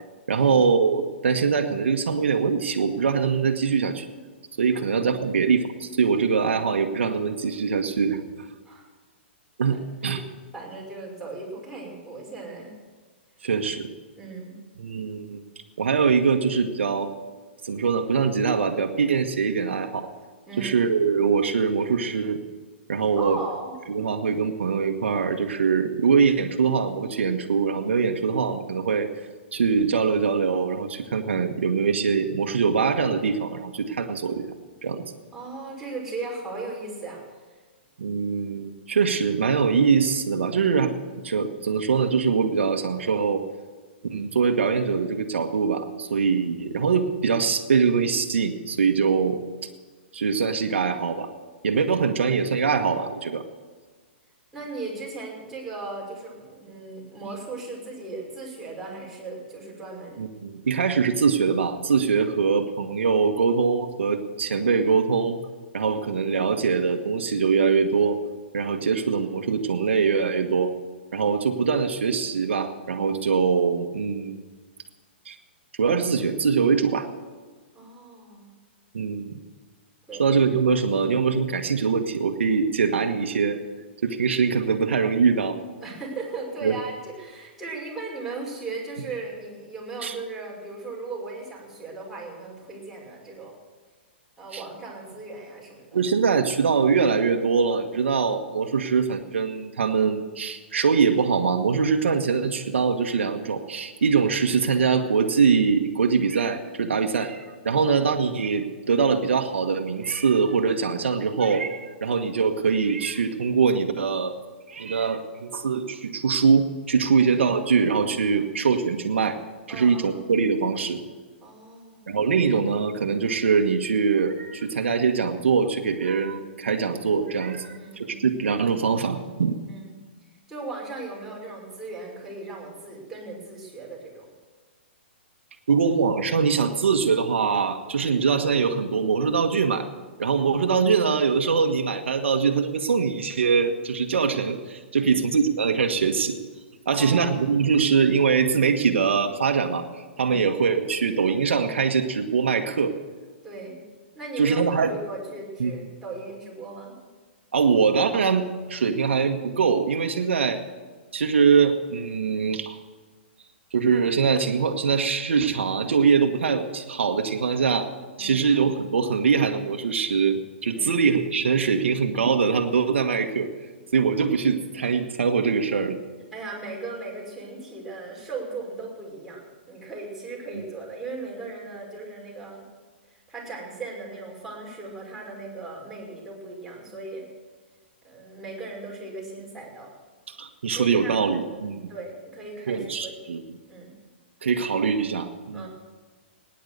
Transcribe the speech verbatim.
然后但现在可能这个项目有点问题，我不知道还能不能再继续下去，所以可能要再换别的地方，所以我这个爱好也不知道能不能继续下去。反正就走一步看一步，现在，确实，嗯嗯，我还有一个就是比较怎么说呢，不像吉他吧，比较便携一点的爱好，就嗯，是我是魔术师，然后我平哦，时的话会跟朋友一块儿，就是如果有演出的话，我们会去演出，然后没有演出的话，我们可能会去交流交流，然后去看看有没有一些魔术酒吧这样的地方，然后去探索一下，这样子。哦，这个职业好有意思呀。嗯，确实蛮有意思的吧，就是这怎么说呢？就是我比较享受，嗯，作为表演者的这个角度吧，所以然后又比较吸被这个东西吸引，所以就就算是一个爱好吧，也没有很专业，算一个爱好吧，我觉得。那你之前这个就是嗯，魔术是自己自学的，还是就是专门？一开始是自学的吧，自学和朋友沟通，和前辈沟通，然后可能了解的东西就越来越多，然后接触的魔术的种类也越来越多，然后就不断的学习吧，然后就嗯，主要是自学，自学为主吧。哦，嗯，说到对，这个，你有没有什么，你有没有什么感兴趣的问题？我可以解答你一些，就平时你可能不太容易遇到。对呀，这就是一般你们学，就是你有没有就是比如说，如果我也想学的话，有没有推荐的这种呃网上的资源呀什么的？就现在渠道越来越多了，你知道魔术师反正他们收益也不好嘛。魔术师赚钱的渠道就是两种，一种是去参加国际国际比赛，就是打比赛。然后呢，当你得到了比较好的名次或者奖项之后，然后你就可以去通过你的你的名次去出书，去出一些道具，然后去授权去卖，这是一种嗯，获利的方式。哦，然后另一种呢，可能就是你去去参加一些讲座，去给别人开讲座，这样子，就嗯是这两种方法。嗯，就是网上有没有这种资源可以让我自跟着自学的这种？如果网上你想自学的话，就是你知道现在有很多魔术道具买，然后魔术道具呢，有的时候你买它的道具，它就会送你一些就是教程，就可以从最简单的开始学起。而且现在很多魔术师因为自媒体的发展嘛，他们也会去抖音上开一些直播卖课，对，那你没有就是他们还考虑过去直抖音直播吗？啊，我当然水平还不够，因为现在其实，嗯，就是现在情况，现在市场啊、就业都不太好的情况下，其实有很多很厉害的魔术师，就资历很深、水平很高的，他们都在卖课，所以我就不去参与掺和这个事儿了。哎呀，每个每个群体的受众都不一样，你可以其实可以做的，因为每个人的就是那个他展现的那种方式和他的那个魅力都不一样，所以嗯，每个人都是一个新赛道，你说的可以看，有道理，嗯，对，可以开确实始做，嗯可以考虑一下，嗯。嗯。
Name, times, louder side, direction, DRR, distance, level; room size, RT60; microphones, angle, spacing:
voice 1, 0.3-4.1 4.6-8.2 9.6-10.2 13.4-13.9 14.8-15.4 15.8-17.1 17.6-20.1 20.6-22.4 22.9-23.4 23.9-29.1 29.5-34.5 34.8-35.0 38.0-40.9 41.2-43.4 44.0-49.4 50.1-51.3 51.6-53.4 60.2-65.4 65.7-68.2 68.5-70.7 71.1-74.4 75.2-75.3 75.8-77.1 78.9-79.3 80.2-83.6 84.0-85.6 86.6-86.7 90.0-90.1 94.5-94.6 95.9-114.3 114.7-119.4 119.7-121.0 122.1-129.6 135.7-139.9 140.2-146.4 146.8-149.9 150.2-153.0 154.4-154.9 155.6-155.7 157.5-160.6 161.1-162.8 163.7-167.9 168.2-173.5 173.9-176.0 190.3-191.9 192.7-193.4 194.4-195.7, right 5 dB, 80° right, 5 dB, 1.4 m, -23 dB
voice 2, 4.7-5.1 8.6-8.8 9.7-10.2 10.5-12.8 14.2-14.6 20.5-20.8 23.2-23.7 35.3-37.2 37.5-37.6 54.5-60.3 77.7-78.5 80.1-80.4 85.8-93.6 94.4-96.0 107.7-107.8 118.3-118.4 119.7-120.2 121.4-122.1 127.6-128.3 129.7-130.0 130.2-134.2 145.0-145.2 146.9-147.3 150.3-150.4 153.4-153.8 154.2-157.0 168.2-168.5 170.7-170.9 176.3-182.7 183.1-187.3 188.0-189.9 190.6-191.2 191.5-193.1 193.7-193.9 195.5-195.7, right 3 dB, 5° right, -5 dB, 5.7 m, -37 dB
18.5 x 10.0 x 6.7 m, 1.4 s
hypercardioid pair, 135°, 6 cm